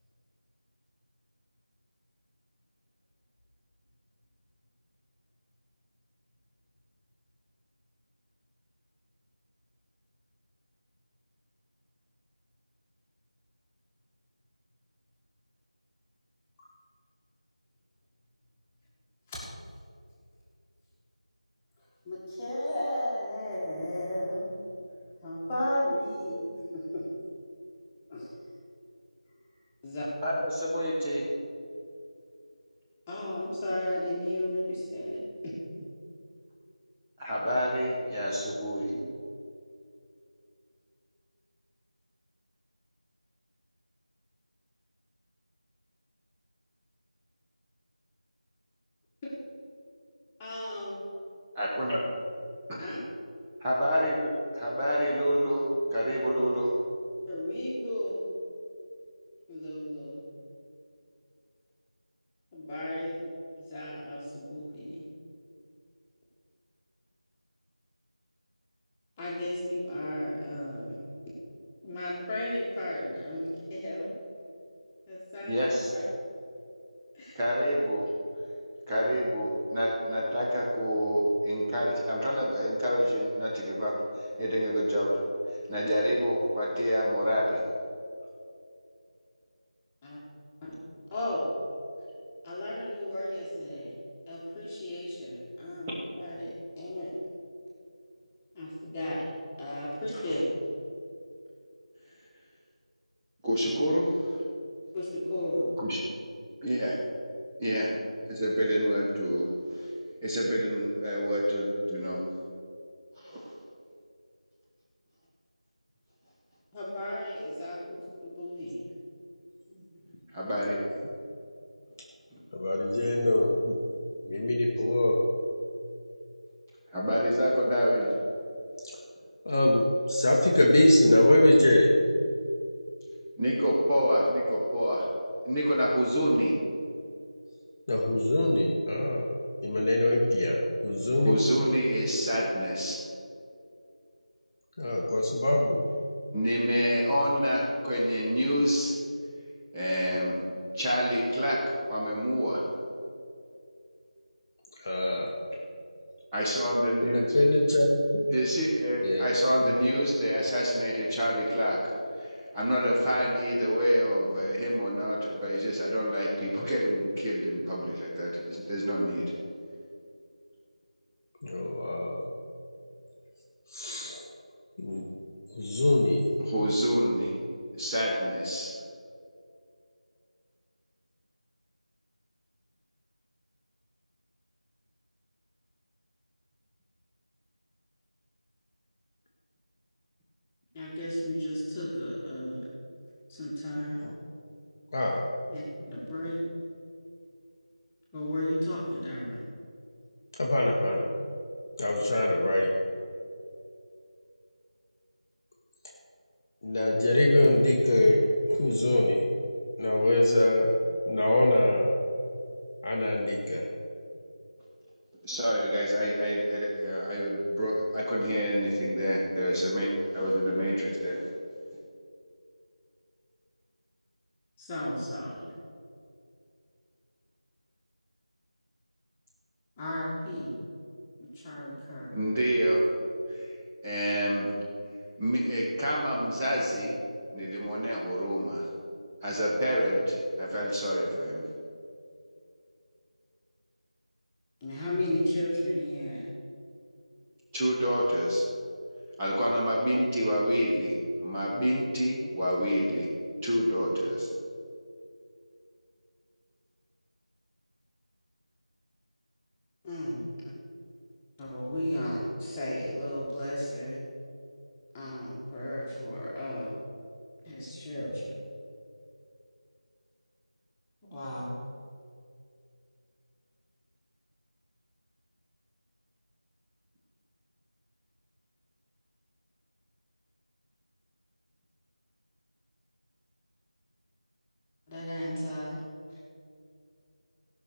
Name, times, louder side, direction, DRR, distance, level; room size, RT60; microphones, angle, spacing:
voice 1, 22.0-24.5 25.2-27.0 28.1-28.3 29.8-30.0 33.1-35.2 35.4-35.5 38.9-39.0 49.2-49.4 50.4-51.0 52.8-53.0 57.3-58.2 59.5-60.2 62.5-63.2 63.6-65.0 69.2-71.0 71.8-74.1 75.1-76.0 77.1-77.4 90.0-90.2 90.6-90.7 91.1-91.4 92.4-94.0 94.3-95.9 96.2-97.1 98.5-99.2 99.6-100.4 103.6-103.8 104.9-105.7 116.7-118.8 119.7-119.8 120.1-120.3 190.7-192.6 193.3-194.1 195.5-196.4 198.1-199.4 224.6-225.5 229.8-230.5 231.2-232.1 244.6-246.3 259.8-260.2 261.4-264.0 264.9-266.7 267.4-268.3 271.0-271.5 284.9-285.8, left 1 dB, 10° left, -7 dB, 1.6 m, -34 dB
voice 2, 30.2-31.2 37.2-38.9 51.5-52.0 52.7-52.9 53.6-55.6 55.9-56.7 75.4-75.9 77.3-78.0 78.9-83.9 84.4-85.1 85.7-87.6 103.4-104.1 105.8-106.0 106.6-107.0 107.6-107.9 108.3-109.5 109.7-109.9 110.2-112.2 113.2-113.5 120.3-120.9 122.3-122.4 126.9-128.1 133.4-135.0 135.4-136.5 141.2-143.0 146.3-148.9 149.7-150.4 150.7-152.6 156.3-157.3 158.3-169.2 176.5-177.3 177.7-178.7 215.2-221.2 232.1-232.9 233.3-233.5 233.8-234.5 235.2-236.9 237.3-238.6 239.2-241.4 247.5-248.4 249.2-250.9 251.2-253.1 253.4-254.3, equal, 10° right, -8 dB, 1.0 m, -27 dB
voice 3, 122.5-123.8 124.2-125.2 128.8-129.0 129.4-131.9 137.9-139.3 139.6-141.4 144.8-145.8 154.8-155.3 157.0-158.3 159.0-159.3 159.6-159.7 171.4-172.2 173.7-174.3 174.8-175.0 175.5-176.2 194.9-195.2 200.4-201.1 201.8-202.7 206.6-208.2 208.5-209.2 209.8-210.7 211.0-211.9 212.8-213.6, left 1 dB, 25° left, -2 dB, 1.1 m, -23 dB
16.5 x 6.0 x 6.7 m, 2.4 s
figure-of-eight pair, 170°, 4 cm